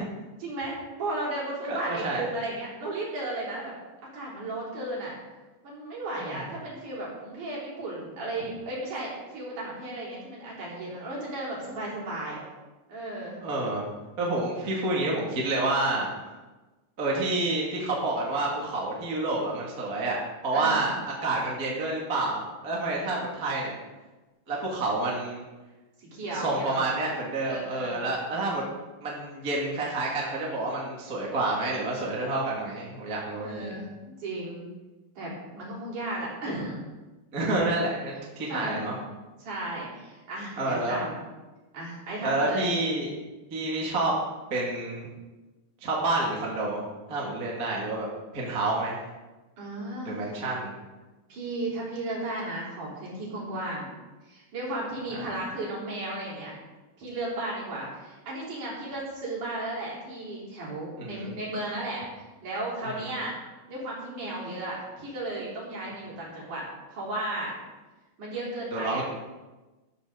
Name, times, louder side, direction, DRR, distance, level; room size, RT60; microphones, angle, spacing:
voice 1, 0.4-3.7 4.1-5.2 5.6-12.4 12.9-13.4 20.5-20.9 26.0-26.8 27.4-28.1 33.4-34.7 35.2-36.8 38.5-38.9 39.4-41.2 41.7-42.7 49.6-50.3 51.3-53.9 54.2-56.5 57.0-62.1 62.4-63.3 63.7-67.5 68.2-69.0, right 2 dB, 55° right, -6 dB, 5.3 m, -34 dB
voice 2, 1.7-2.2 6.2-6.5 13.4-13.9 14.2-16.4 17.0-20.9 21.2-23.8 24.5-25.4 26.3-28.6 29.0-33.8 37.3-39.0 40.6-41.0 42.2-43.1 43.5-44.1 44.5-45.1 45.8-48.1 48.3-49.0 50.0-50.7 61.0-61.3 62.9-63.1 68.7-69.0, right 2 dB, 30° right, -3 dB, 2.2 m, -29 dB
13.0 x 12.5 x 4.0 m, 1.2 s
omnidirectional pair, 4.2 m